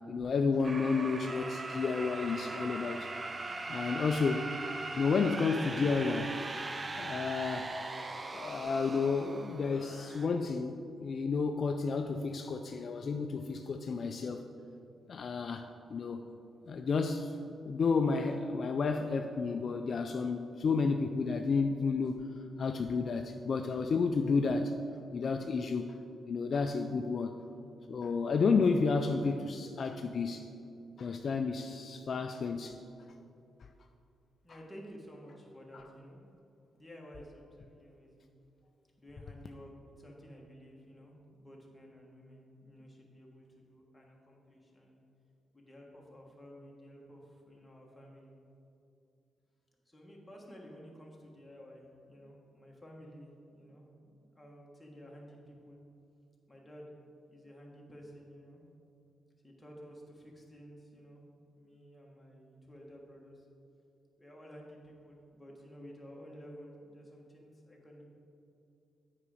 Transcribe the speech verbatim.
You know, everyone now knows what D I Y is all about. And also, you know, when it comes to D I Y, uh, you know, there's one thing, you know, cutting, how to fix cutting. I was able to fix cutting myself. Uh, you know, uh, just though my my wife helped me, but there are some so many people that didn't even know how to do that. But I was able to do that without issue. You know, that's a good one. So I don't know if you have something to s- add to this, because time is fast spent. Yeah, thank you so much for that. You know, D I Y is absolutely amazing. Doing handiwork, it's something I believe, you know, both men and women, you know, should be able to do and accomplish. And with the help of our family, with the help of, you know, our family. So me personally, when it comes to D I Y, you know, my family, you know, I'll say they are handy people. My dad is a handy person, you know. He taught us to fix things, you know. Me and my two elder brothers, we are all handy people, but you know, with our own level, there's some things I can do.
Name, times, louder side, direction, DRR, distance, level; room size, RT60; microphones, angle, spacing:
voice 1, 0.1-3.1 3.7-4.5 5.0-6.4 7.0-7.7 8.3-14.5 15.1-16.3 16.7-17.4 17.6-22.2 22.6-24.7 25.1-26.0 26.3-27.4 27.9-30.5 31.0-32.8 35.7-35.8, left 4 dB, 50° left, 6 dB, 0.3 m, -31 dB
sound 1, 0.6-10.3, right 3 dB, 25° right, 0.4 m, -40 dB
voice 2, 34.4-36.2 36.7-38.3 39.0-39.7 40.0-45.0 45.5-48.3 49.8-55.8 56.5-56.9 57.3-58.6 59.4-61.2 61.5-63.5 64.2-68.1, equal, 10° left, -2 dB, 1.5 m, -52 dB
8.4 x 5.0 x 4.9 m, 2.6 s
cardioid pair, 115°, 0 cm